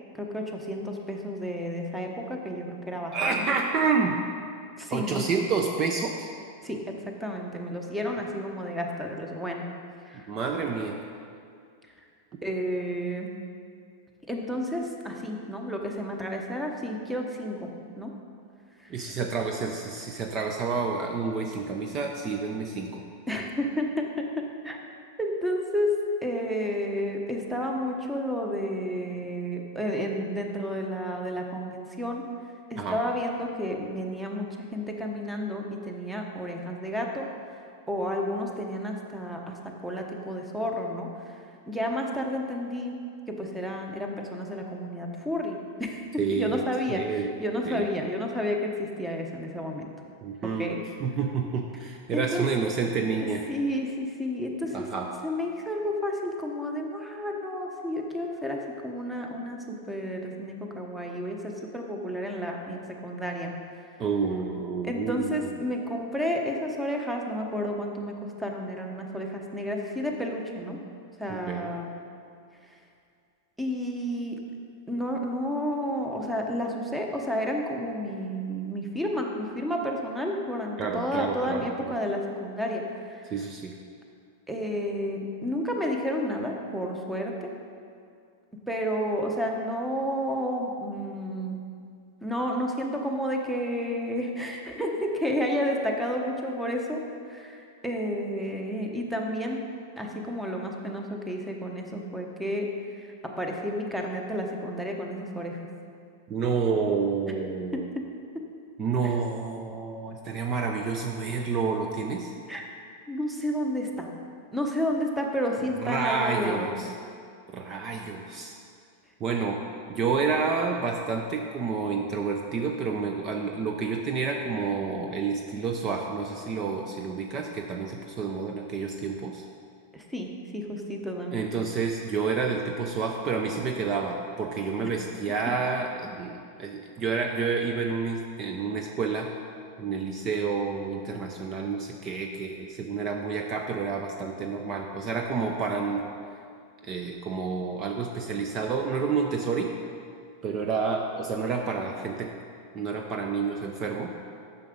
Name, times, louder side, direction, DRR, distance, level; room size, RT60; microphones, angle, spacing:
voice 1, 0.1-3.4 4.8-5.2 6.6-9.7 10.1-10.3 12.4-13.3 14.3-17.7 18.0-18.1 18.8-18.9 23.3-24.8 25.2-32.2 32.7-37.6 37.9-39.6 39.8-41.4 41.7-43.0 43.3-46.0 46.3-49.9 50.6-50.8 52.1-52.5 53.2-54.8 55.2-63.5 64.8-70.8 71.2-71.9 72.7-72.8 73.6-74.3 74.9-83.3 84.5-87.5 88.7-91.6 92.2-97.0 97.3-99.6 100.0-102.7 102.9-105.6 107.7-108.0 109.0-109.2 112.5-112.7 113.1-114.1 114.5-116.7 129.9-131.5 134.8-134.9, equal, 5° right, 1 dB, 1.0 m, -31 dB
voice 2, 3.1-4.2 4.9-6.3 10.3-11.0 18.9-23.0 32.8-33.0 46.2-46.6 46.9-47.3 47.6-47.9 50.2-50.7 51.0-53.5 54.7-55.1 64.0-65.5 71.3-71.7 80.8-81.9 83.3-83.7 106.3-107.9 108.8-112.3 115.8-116.9 117.5-118.5 119.2-119.6 119.9-129.4 131.3-139.3 139.8-146.1 146.8-149.7 150.4-152.3 152.7-154.1, right 5 dB, 35° right, 2 dB, 0.6 m, -29 dB
7.0 x 5.8 x 5.2 m, 2.3 s
hypercardioid pair, 115°, 0 cm